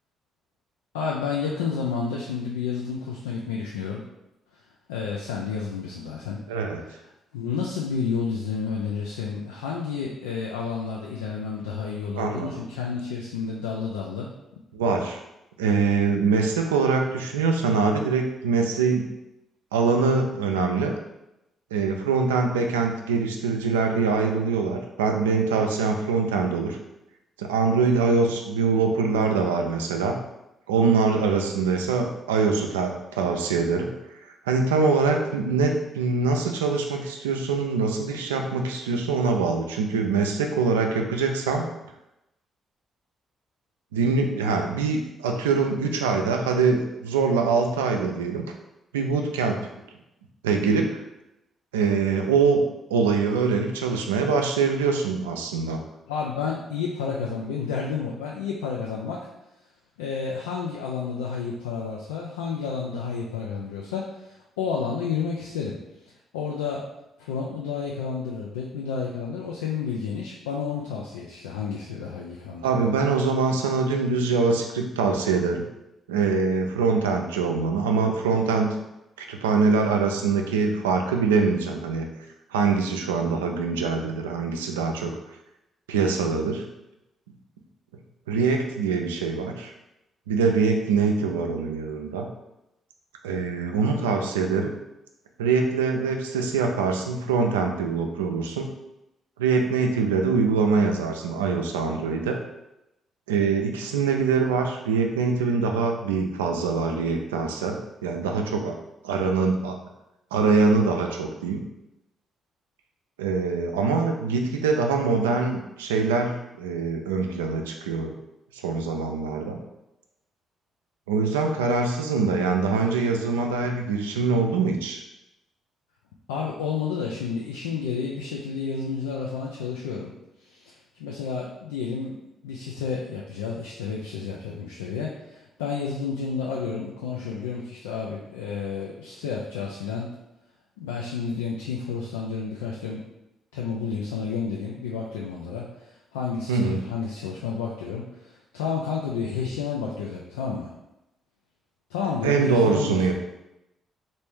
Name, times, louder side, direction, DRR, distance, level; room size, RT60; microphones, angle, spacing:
voice 1, 0.9-4.0 4.9-6.4 6.9-7.0 7.3-14.3 56.1-59.2 60.0-65.8 66.3-66.8 67.2-72.8 126.3-130.1 130.5-130.7 131.0-132.1 132.4-140.2 140.8-143.0 143.5-145.7 146.1-150.7 151.9-153.1, left 6 dB, 85° left, -2 dB, 0.3 m, -30 dB
voice 2, 6.5-6.8 12.2-12.5 14.7-15.2 15.6-19.1 19.7-20.9 21.7-26.8 27.4-30.1 30.7-33.9 34.5-41.7 43.9-48.4 48.9-49.7 50.4-51.0 51.7-52.7 52.9-55.8 72.6-75.6 76.1-78.7 79.2-82.1 82.5-85.1 85.9-86.7 88.3-89.7 90.3-92.3 93.2-94.7 95.4-98.7 99.4-102.4 103.3-108.8 109.0-109.8 110.3-111.6 113.2-118.1 118.5-119.6 121.1-125.0 146.5-146.8 152.2-153.1, right 4 dB, 85° right, 3 dB, 0.3 m, -23 dB
3.2 x 2.6 x 3.4 m, 0.91 s
hypercardioid pair, 45°, 0 cm